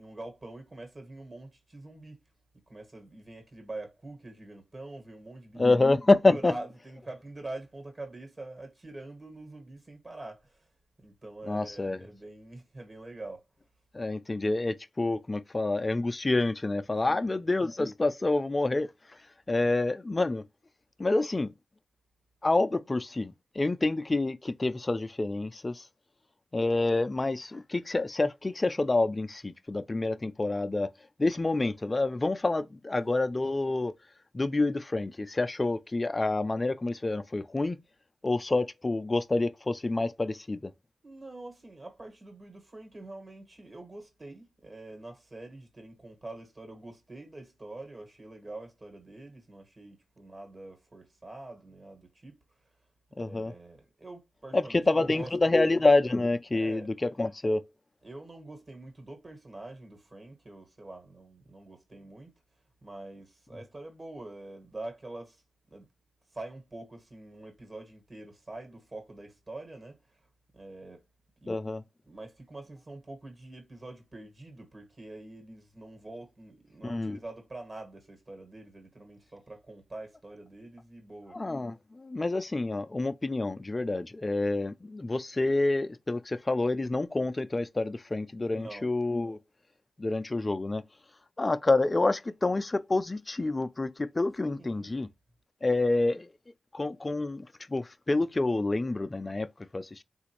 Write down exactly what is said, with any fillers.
num galpão e começa a vir um monte de zumbi. E começa, e vem aquele baiacu que é gigantão, vem um monte de bicho uhum. pendurado, tem que ficar pendurado de ponta cabeça atirando no zumbi sem parar. Então é, Nossa, é. é, bem, é bem legal. É, entendi. É tipo, como é que fala? É angustiante, né? Falar, ah, meu Deus, essa situação, eu vou morrer. É, mano, mas assim, a obra por si, eu entendo que, que teve suas diferenças, é, mas o que, que, você, o que, que você achou da obra em si, tipo, da primeira temporada, desse momento? Vamos falar agora do, do Bill e do Frank. Você achou que a maneira como eles fizeram foi ruim, ou só, tipo, gostaria que fosse mais parecida? Não, assim, a parte do Bill e do Frank, eu realmente, eu gostei, é, na série, de terem contado a história, eu gostei da história, eu achei legal a história deles, não achei, tipo, nada forçado, nem nada do tipo. Uhum. É, eu, é porque tava dentro da realidade, né, que, é, do que aconteceu. Eu não gostei muito do personagem do Frank, eu sei lá, não, não gostei muito, mas a história é boa, é, dá aquelas, é, sai um pouco assim, um episódio inteiro sai do foco da história, né, é, e, uhum. mas fica uma sensação um pouco de episódio perdido, porque aí eles não voltam, não é hum. utilizado pra nada essa história deles, é literalmente só pra contar a história deles e boa. Ah, mas assim, ó, uma opinião, de verdade, é, você, pelo que você falou, eles não contam então a história do Frank durante, o, durante o jogo, né? Ah, cara, eu acho que então isso é positivo, porque pelo que eu entendi, é, com, com, tipo, pelo que eu lembro, né, na época que eu assisti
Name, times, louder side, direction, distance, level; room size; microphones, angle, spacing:
voice 1, 0.0-2.2 2.7-5.7 6.3-10.7 11.0-13.5 17.0-17.4 41.0-52.4 53.2-55.6 56.5-56.9 58.0-62.4 62.8-65.4 65.7-65.9 66.3-70.2 70.5-71.0 71.4-71.5 72.1-81.4 88.5-88.9 94.4-95.0, right 2 dB, 35° right, 1.5 m, -45 dB
voice 2, 5.6-6.5 11.5-12.0 13.9-18.9 19.5-20.4 21.0-21.5 22.4-25.8 26.5-30.9 31.2-33.9 34.3-37.8 38.2-40.7 53.2-53.5 54.5-57.7 71.5-71.8 76.8-77.2 81.3-89.4 90.0-90.8 91.4-95.1 95.6-96.3 96.7-100.0, left 2 dB, 30° left, 0.4 m, -28 dB
3.7 x 2.5 x 2.9 m
cardioid pair, 50°, 0 cm